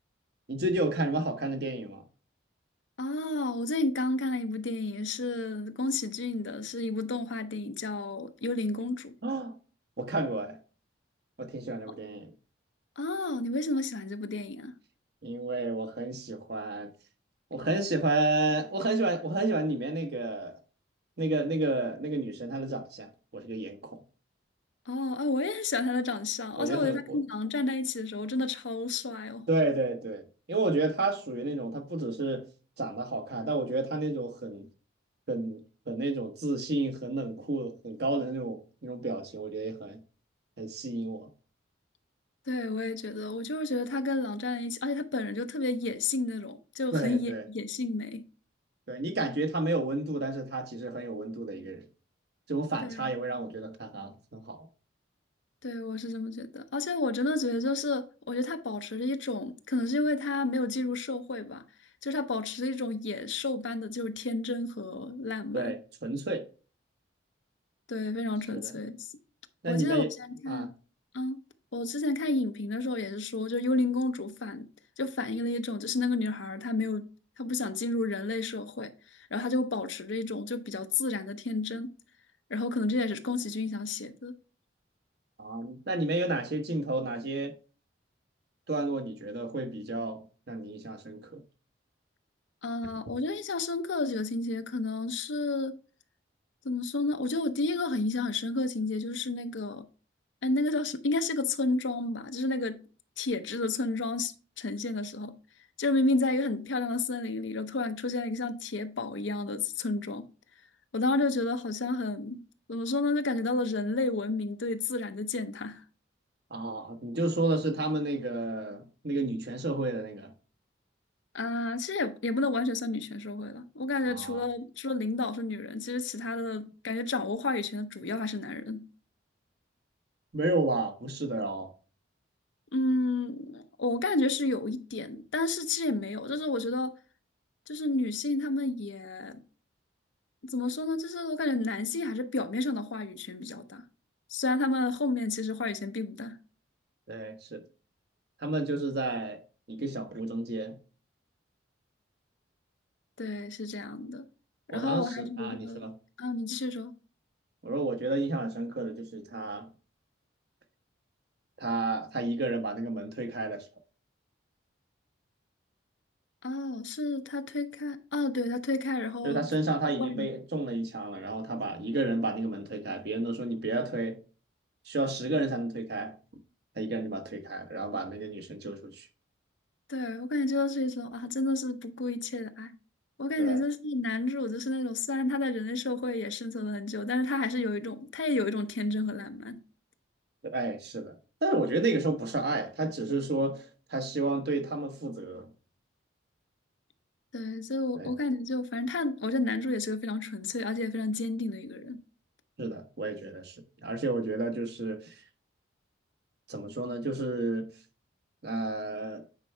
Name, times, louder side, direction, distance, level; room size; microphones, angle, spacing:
voice 1, 0.5-2.0 9.2-9.6 10.0-10.6 11.4-12.3 15.2-16.9 17.5-20.5 21.2-24.0 26.6-27.2 29.5-30.2 30.5-32.5 32.8-34.7 35.3-35.6 35.9-40.0 40.6-41.3 46.9-47.4 48.9-51.8 52.5-54.7 65.5-66.4 68.5-68.7 69.6-70.1 70.5-70.7 85.4-87.5 88.7-91.4 116.5-120.3 124.1-124.4 130.3-131.7 147.1-147.6 148.4-149.4 149.7-150.8 154.7-156.0 157.6-159.7 161.6-163.7 169.2-174.2 174.8-176.2 176.7-179.1 183.4-183.6 190.4-191.2 191.4-195.5 197.9-198.1 202.6-205.1 206.5-207.7 208.4-209.2, right 2 dB, 55° right, 1.1 m, -31 dB
voice 2, 3.0-9.2 13.0-14.7 24.9-29.5 42.5-48.2 52.8-53.1 55.6-61.6 62.0-65.7 67.9-69.1 69.7-70.7 71.1-71.4 71.7-74.7 75.0-77.1 77.4-81.9 82.5-84.4 92.6-95.8 96.6-99.9 100.4-102.8 103.2-105.4 105.8-110.3 110.9-112.4 112.7-115.8 121.3-128.9 132.7-136.9 137.7-139.4 140.4-143.8 144.3-146.4 153.2-154.2 154.7-155.9 156.2-156.9 166.4-169.5 170.0-170.3 179.9-182.7 183.2-189.6 197.3-202.0, left 2 dB, 75° left, 0.7 m, -31 dB
8.9 x 4.6 x 3.3 m
head